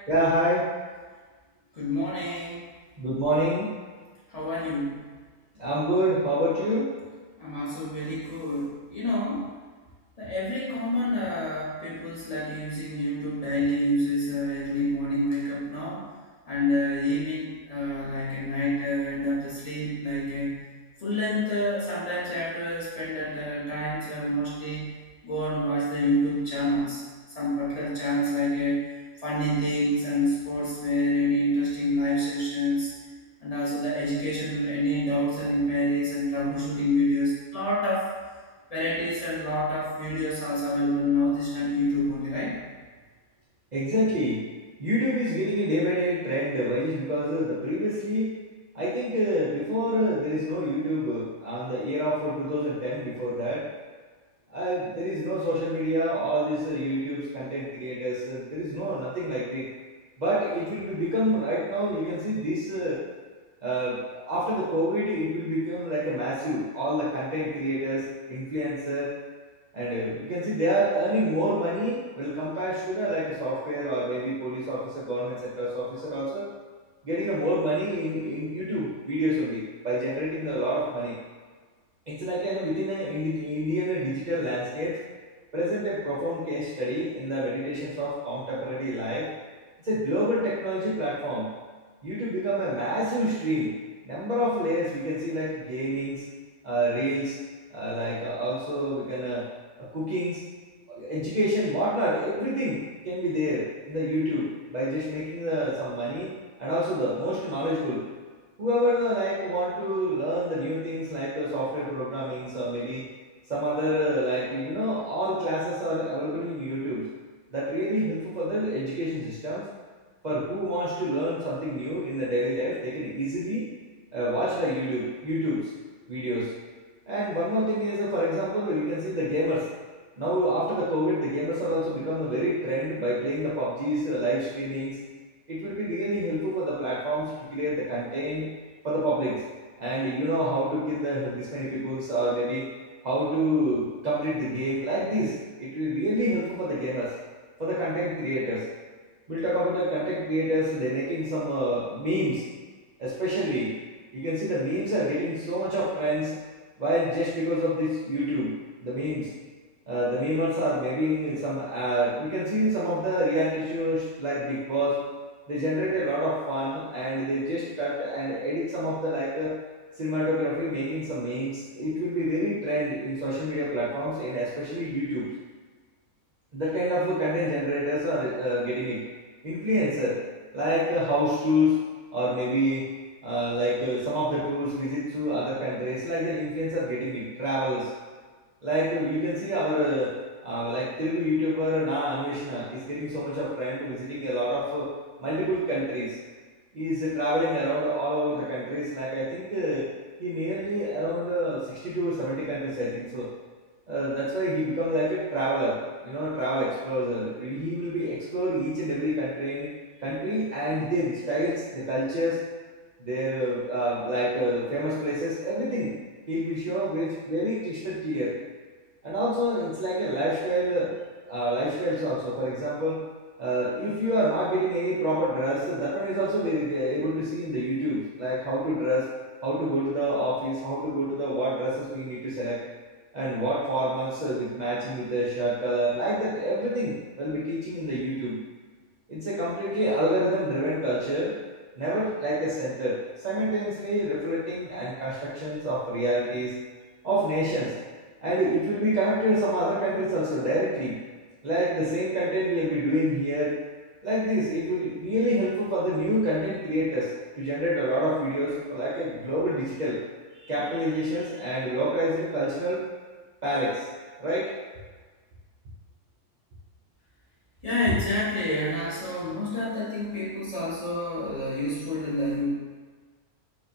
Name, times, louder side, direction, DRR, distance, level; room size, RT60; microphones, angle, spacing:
voice 1, 0.1-0.7 3.0-3.7 5.6-6.9 43.7-44.4 44.8-48.4 48.7-53.7 54.5-59.7 60.2-63.0 63.6-69.1 69.7-76.5 77.0-81.2 82.1-85.0 85.5-89.3 89.8-91.5 92.0-93.8 94.0-96.2 96.6-97.4 97.7-99.5 99.8-100.4 100.9-106.3 106.6-108.0 108.6-113.0 113.5-117.1 117.5-119.6 120.2-123.7 124.1-125.7 126.1-126.5 127.1-129.7 130.2-135.0 135.5-138.5 138.8-139.4 139.8-142.7 143.0-147.1 147.6-148.7 149.3-152.4 153.0-153.8 154.1-156.3 156.8-159.3 159.9-165.0 165.5-169.5 170.0-175.3 176.5-179.0 179.4-180.2 180.5-181.8 182.1-182.8 183.2-187.9 188.6-190.1 190.4-194.9 195.2-196.2 196.7-199.9 200.2-203.3 203.9-209.7 210.0-212.4 213.0-215.9 216.3-218.4 219.0-220.9 221.3-223.0 223.4-229.1 229.4-232.6 233.1-238.4 239.1-241.3 241.8-246.5 247.0-247.7 248.2-251.0 251.4-253.6 254.0-260.0 260.3-262.8 263.4-263.9 264.2-264.5 267.9-268.0, equal, 90° right, -9 dB, 0.3 m, -27 dB
voice 2, 1.7-2.6 4.3-5.0 7.4-9.5 10.2-16.0 16.5-20.6 21.0-24.9 25.2-27.0 27.3-28.8 29.2-32.9 33.4-38.1 38.7-42.6 267.6-272.5, left 1 dB, 30° left, -8 dB, 0.8 m, -28 dB
4.5 x 2.4 x 2.6 m, 1.4 s
omnidirectional pair, 1.6 m